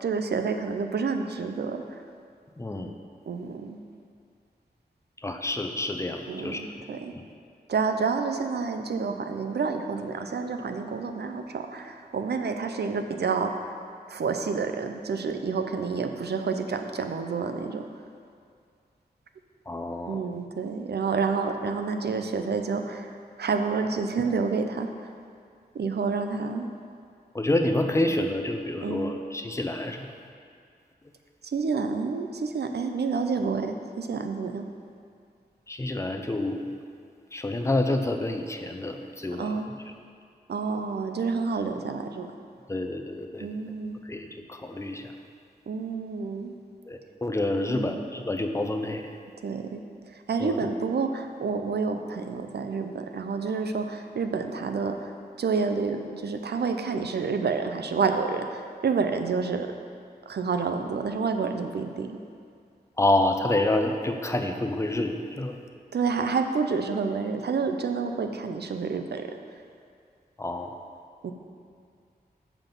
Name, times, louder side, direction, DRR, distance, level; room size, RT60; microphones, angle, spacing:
voice 1, 0.0-2.0 3.3-3.8 6.3-7.1 7.7-13.7 14.1-17.8 20.1-24.9 25.7-26.7 28.8-29.1 31.4-34.6 39.3-39.7 40.5-42.3 43.4-44.0 45.7-46.5 47.7-48.0 49.4-59.7 60.3-62.2 65.9-69.4 71.2-71.3, right 5 dB, 80° right, 6 dB, 0.6 m, -29 dB
voice 2, 2.6-2.9 5.2-6.7 19.7-20.1 27.3-30.1 35.7-36.6 37.3-39.6 42.7-43.5 44.1-45.0 46.9-49.1 50.4-50.5 63.0-65.5 70.4-70.7, left 1 dB, 15° left, 5 dB, 0.7 m, -28 dB
7.4 x 6.0 x 5.3 m, 2.2 s
wide cardioid pair, 60°, 17 cm